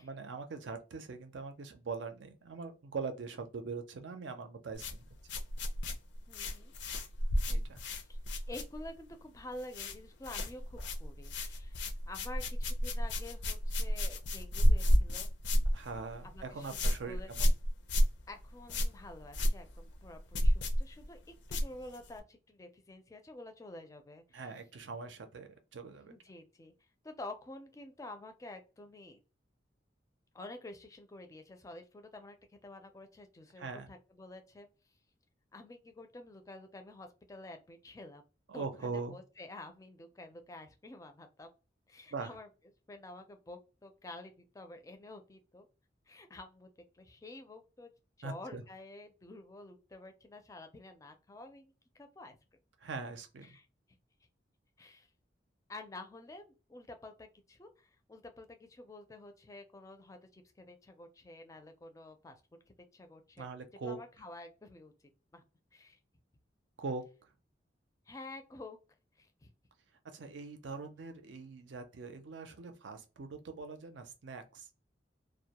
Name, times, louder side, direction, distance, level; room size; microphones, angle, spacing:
voice 1, 0.0-5.0 7.5-7.8 15.7-17.5 24.3-26.1 33.6-33.9 38.5-39.2 42.1-42.4 48.2-48.6 52.8-53.6 63.4-64.0 66.8-67.0 70.1-74.7, right 4 dB, 85° right, 0.5 m, -42 dB
sound 1, 4.7-9.1 9.4-10.0 10.2-22.2, equal, 75° left, 0.5 m, -31 dB
voice 2, 6.3-6.7 8.1-8.2 8.5-15.3 16.2-17.3 18.3-21.2 21.5-24.5 26.1-26.7 27.0-29.2 30.3-34.7 35.5-38.2 38.5-41.5 41.9-42.5 42.9-45.7 46.1-46.7 46.9-47.9 48.2-52.4 53.4-53.7 54.8-55.1 55.7-62.4 62.9-63.5 63.8-64.9 65.3-65.4 65.7-66.0 68.1-68.8 69.2-69.5, left 2 dB, 20° left, 0.4 m, -49 dB
2.2 x 2.1 x 2.8 m
head